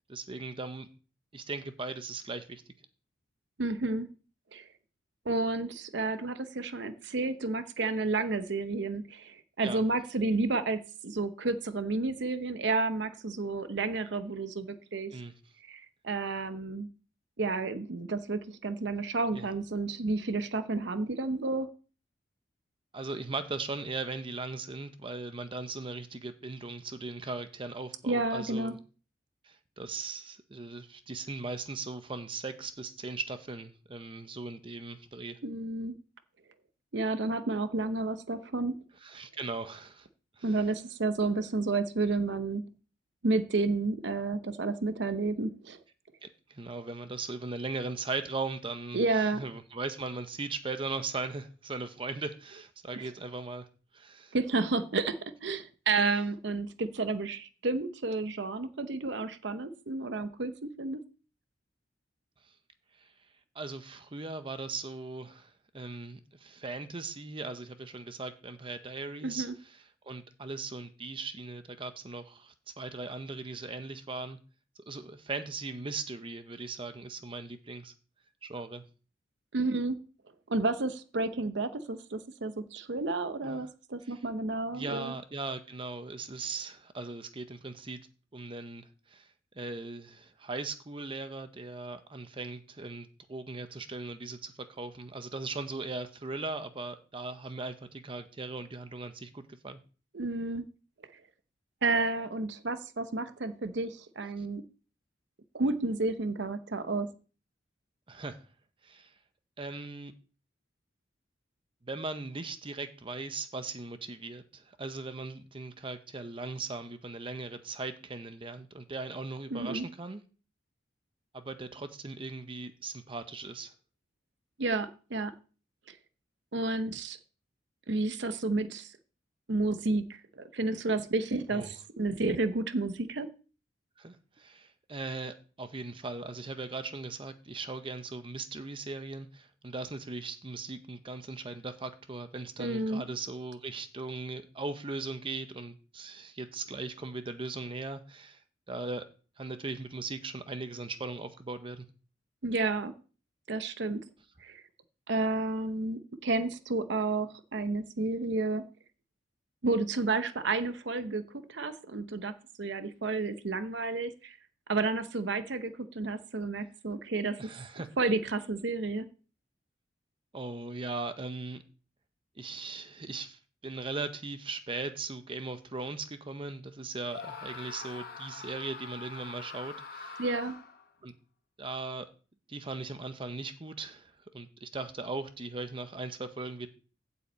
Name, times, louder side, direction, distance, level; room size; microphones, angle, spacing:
voice 1, 0.1-0.9 1.3-2.6 9.6-9.8 15.1-15.4 19.3-19.5 22.9-28.8 29.4-35.4 39.0-40.1 40.4-40.6 46.2-53.7 53.9-54.3 63.0-63.1 63.5-74.4 74.9-77.9 78.4-78.8 83.4-83.7 84.0-84.2 84.7-88.1 88.3-89.3 89.5-99.8 104.4-104.5 108.1-108.4 108.8-109.1 109.6-110.1 111.8-120.2 121.3-123.7 131.5-131.7 134.0-148.4 148.7-149.1 149.4-151.9 167.4-167.9 170.3-171.6 172.4-180.2 181.0-181.1 181.6-182.1 182.5-186.7, right 3 dB, 30° right, 0.7 m, -39 dB
voice 2, 3.6-4.1 4.5-4.7 5.3-15.1 15.6-16.9 17.4-21.7 28.1-28.8 35.4-36.0 36.9-38.8 40.4-42.6 43.2-45.8 48.9-49.4 54.3-61.0 69.2-69.5 79.5-80.0 80.5-85.1 100.1-100.7 101.8-104.6 105.5-107.1 119.5-119.9 124.6-125.3 125.9-126.0 126.5-127.2 127.9-128.9 129.5-133.3 142.6-143.0 152.4-152.9 153.5-154.0 154.4-154.6 155.1-158.6 159.6-162.3 162.6-164.4 164.7-167.5 168.0-169.1 180.2-180.6, right 3 dB, 70° right, 0.7 m, -31 dB
Screaming, 177.1-180.9, left 5 dB, 55° left, 1.2 m, -43 dB
8.5 x 5.7 x 8.0 m
head